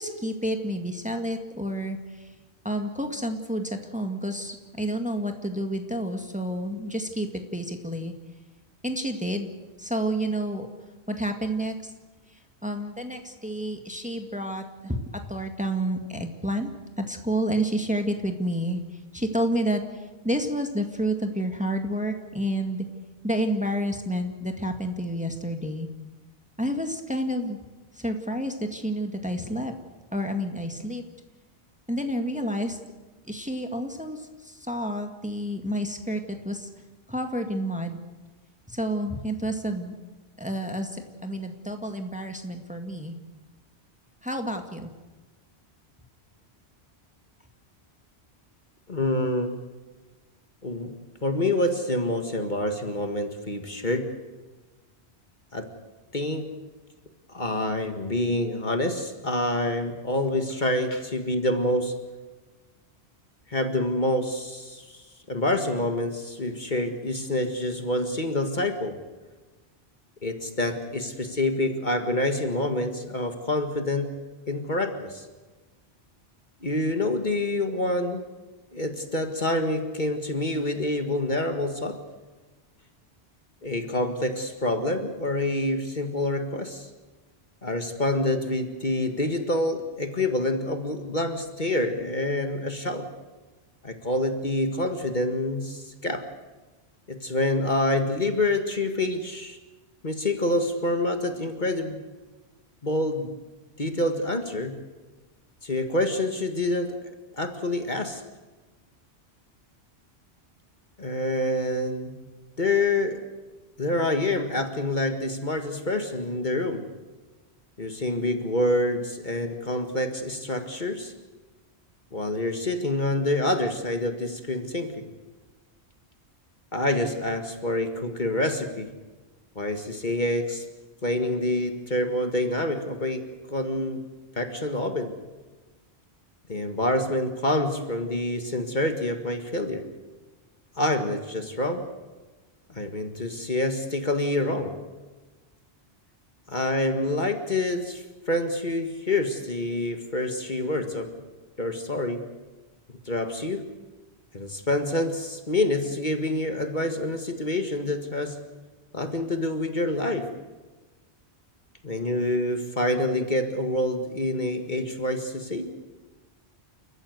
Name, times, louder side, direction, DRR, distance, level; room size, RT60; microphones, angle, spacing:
voice 1, 0.0-2.2 2.6-8.1 8.8-9.5 9.8-10.7 11.1-11.9 12.6-15.0 15.3-16.7 17.0-18.8 19.1-22.9 23.2-25.9 26.6-27.6 27.9-29.7 30.1-31.0 31.9-32.8 33.3-36.7 37.1-38.0 38.7-39.9 40.4-43.2 44.2-44.9, equal, 5° right, 5 dB, 1.9 m, -29 dB
voice 2, 48.9-49.6 50.6-50.9 51.2-54.1 55.5-55.7 56.1-56.6 57.3-61.9 63.5-65.0 65.3-69.0 70.2-74.2 74.5-75.3 76.6-78.3 78.7-82.0 83.6-86.9 87.6-93.1 93.8-96.3 97.1-99.6 100.0-102.0 102.8-103.3 103.8-104.8 105.6-107.1 107.4-108.2 111.0-112.1 112.6-113.2 113.8-116.9 117.8-121.1 122.1-125.1 126.7-128.9 129.6-130.7 131.0-134.0 134.4-135.1 136.5-139.9 140.8-141.9 142.7-144.8 146.5-151.2 151.6-152.2 153.1-153.7 154.3-158.4 158.9-160.3 161.8-165.7, left 1 dB, 45° left, 6 dB, 1.9 m, -27 dB
29.5 x 14.5 x 8.0 m, 1.2 s
omnidirectional pair, 1.1 m